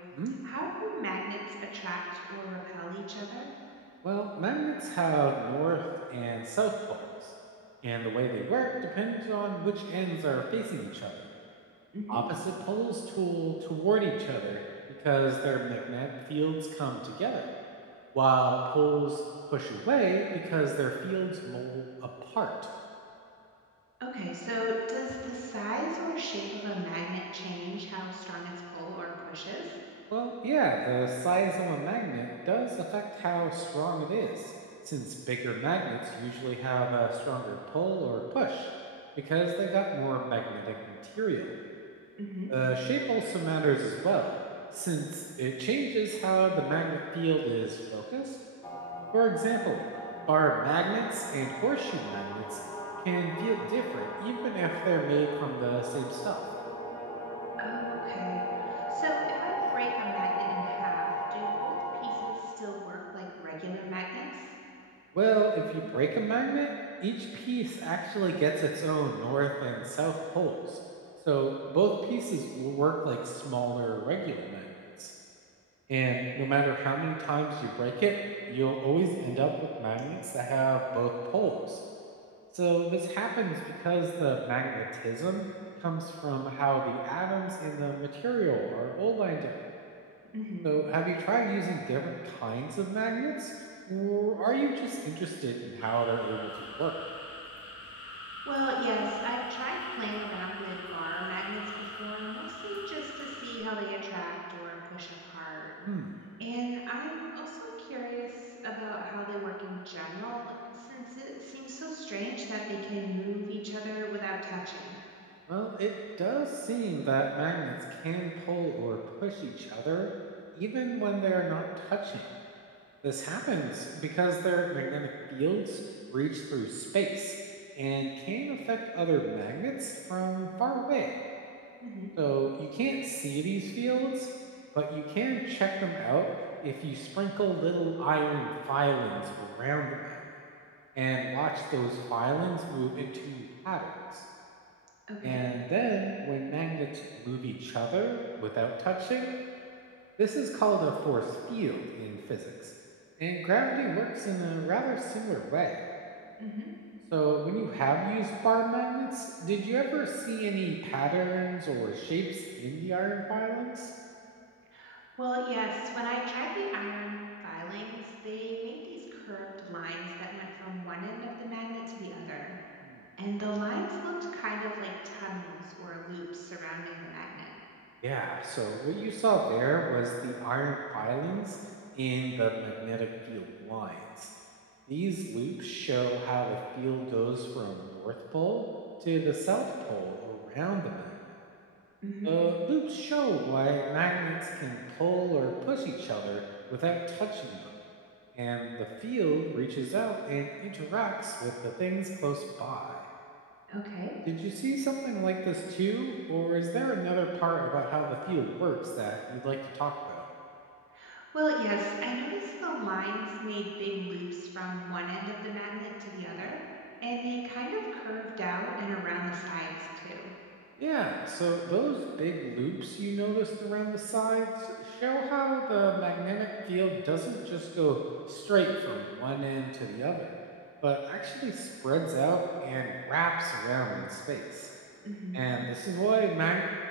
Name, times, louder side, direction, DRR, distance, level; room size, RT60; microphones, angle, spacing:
voice 1, 0.4-3.5 11.9-12.2 24.0-29.8 42.2-42.5 57.6-61.7 62.0-64.5 90.3-90.7 97.9-105.7 106.4-108.3 108.6-115.0 131.8-132.1 145.1-145.4 156.4-156.7 164.7-172.6 173.2-177.5 192.0-192.3 203.7-204.1 210.9-216.6 217.0-220.3 235.0-235.4, right 1 dB, 55° right, -1 dB, 1.0 m, -36 dB
voice 2, 4.0-7.3 7.8-11.3 12.1-14.6 15.0-17.5 18.1-19.2 19.5-22.5 30.1-34.5 34.8-38.7 39.2-41.5 42.5-44.4 44.7-48.4 49.1-50.0 50.3-52.6 53.0-56.4 65.1-66.7 67.0-70.8 71.3-75.1 75.9-78.2 78.5-81.8 82.5-85.5 85.8-89.6 90.6-93.5 93.9-97.0 105.8-106.1 115.5-120.1 120.6-122.3 123.0-125.8 126.1-127.4 127.8-131.1 132.2-134.3 134.7-136.3 136.6-140.2 140.9-144.2 145.2-149.3 150.2-152.7 153.2-155.8 157.1-163.9 172.9-173.0 178.0-181.6 181.9-184.3 184.9-188.6 189.0-191.2 192.2-196.4 196.7-197.7 198.3-203.1 204.3-210.2 220.8-228.0 228.3-230.3 230.8-234.7 235.3-236.6, right 5 dB, 80° right, 3 dB, 0.4 m, -30 dB
sound 1, 48.6-62.3, equal, 15° left, 0.6 m, -36 dB
sound 2, 95.8-103.6, left 1 dB, 60° left, 1.4 m, -43 dB
8.6 x 4.4 x 4.8 m, 2.8 s
head